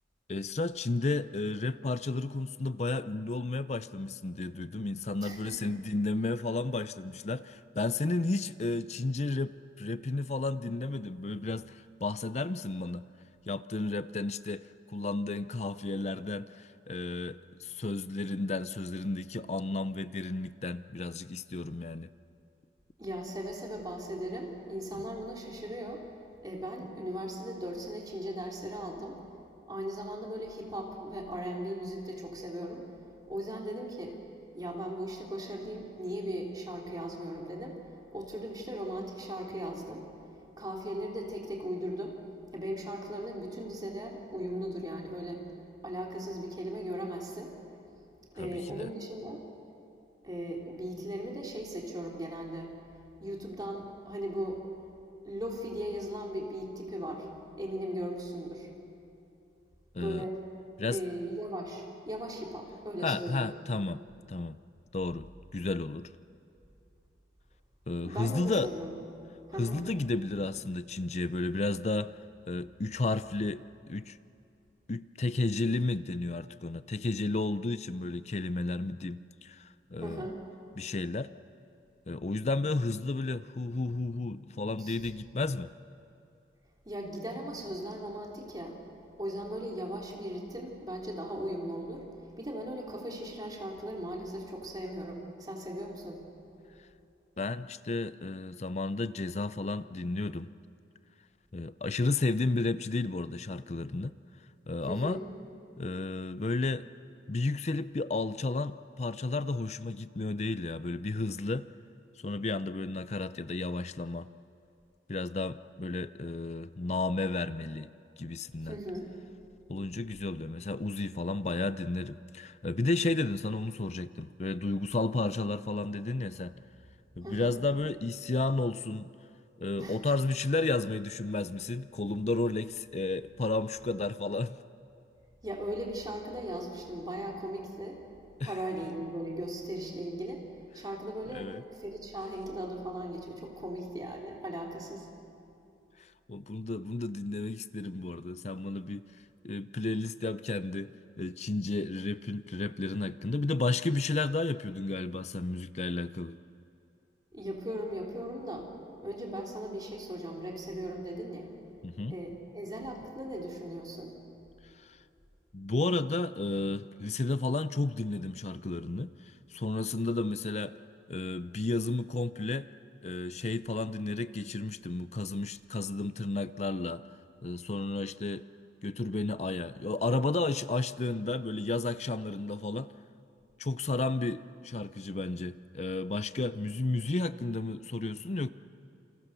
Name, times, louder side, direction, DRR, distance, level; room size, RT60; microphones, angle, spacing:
voice 1, 0.3-13.0 13.5-22.1 24.9-25.0 48.4-48.9 59.9-60.3 60.8-61.0 63.0-64.0 64.3-64.6 64.9-66.1 67.9-68.7 69.6-72.1 72.5-73.6 73.9-74.2 74.9-80.3 80.8-81.3 82.1-85.7 97.4-100.5 101.5-104.1 104.7-105.2 105.8-106.8 107.3-111.7 112.2-114.3 115.1-117.9 118.2-118.8 119.7-126.5 127.2-129.1 129.6-134.6 138.4-138.5 141.3-141.6 146.0-149.1 149.4-156.4 161.8-162.2 164.8-165.0 165.5-170.8 171.1-172.7 173.0-177.0 177.4-178.4 178.8-182.9 183.6-188.5, left 2 dB, 40° left, 15 dB, 0.5 m, -32 dB
voice 2, 5.2-5.7 23.0-26.0 26.4-29.2 29.7-32.9 33.3-34.2 34.5-37.8 38.1-40.1 40.6-42.2 42.5-45.4 45.8-47.5 48.4-49.4 50.2-52.7 53.2-54.6 55.2-57.3 57.6-58.7 60.0-60.4 60.9-63.5 68.0-68.9 69.5-69.8 80.0-80.4 84.8-84.9 86.9-88.8 89.2-92.1 92.4-96.2 104.9-105.2 118.6-119.1 127.2-127.5 129.8-130.0 135.4-138.0 138.4-140.4 140.7-145.1 157.3-158.7 159.0-161.5 162.1-164.1, equal, 20° right, -1 dB, 3.7 m, -38 dB
28.5 x 28.0 x 6.9 m, 2.7 s
head